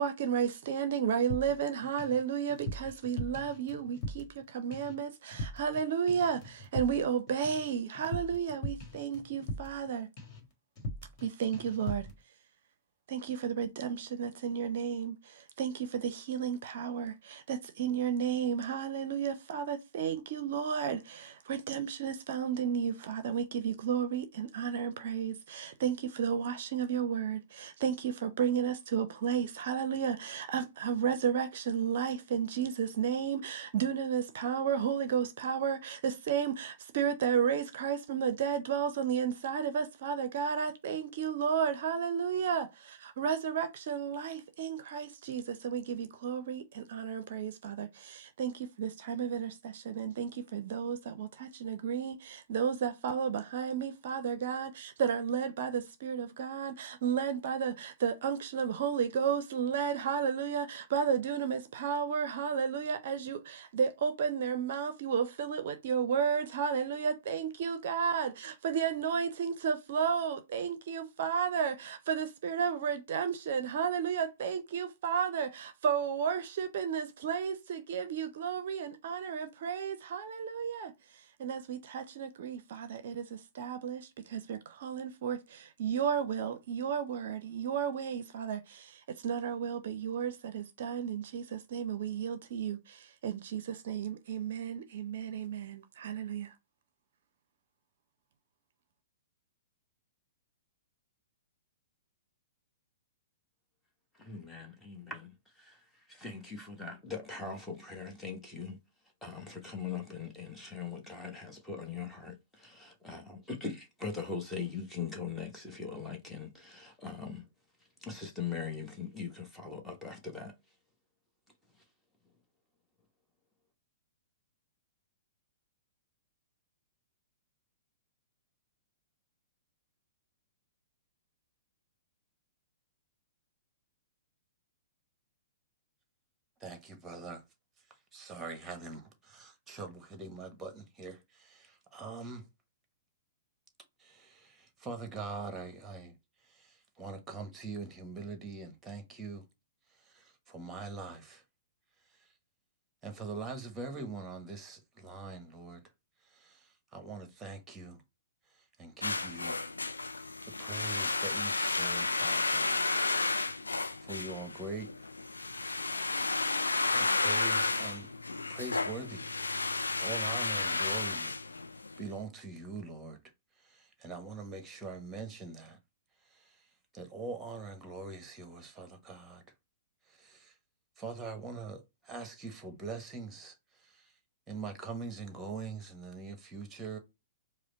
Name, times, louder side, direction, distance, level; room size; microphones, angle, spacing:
voice 1, 0.0-10.1 11.2-12.1 13.1-80.9 81.4-96.5, right 7 dB, 55° right, 0.5 m, -33 dB
sound 1, 1.3-2.2 2.5-4.4 4.7-5.0 5.3-5.8 6.1-9.9 10.2-10.5 10.8-11.3 11.5-12.2, equal, 30° left, 1.5 m, -40 dB
voice 2, 104.1-105.8 106.1-108.8 109.2-117.5 118.0-120.5, left 5 dB, 10° left, 1.1 m, -41 dB
voice 3, 136.6-137.4 138.1-142.5 144.0-146.1 146.4-149.5 149.9-151.4 152.1-152.3 153.0-155.8 156.2-158.0 158.5-159.6 160.1-162.9 164.0-164.9 166.9-168.1 168.5-171.4 172.0-173.2 173.6-175.8 176.2-179.4 180.1-180.6 181.0-184.1 184.5-187.0, right 4 dB, 15° right, 1.1 m, -43 dB
Dragging a body across a concrete floor, 159.0-172.0, left 3 dB, 80° left, 0.3 m, -32 dB
4.9 x 2.0 x 3.9 m
figure-of-eight pair, 115°, 0 cm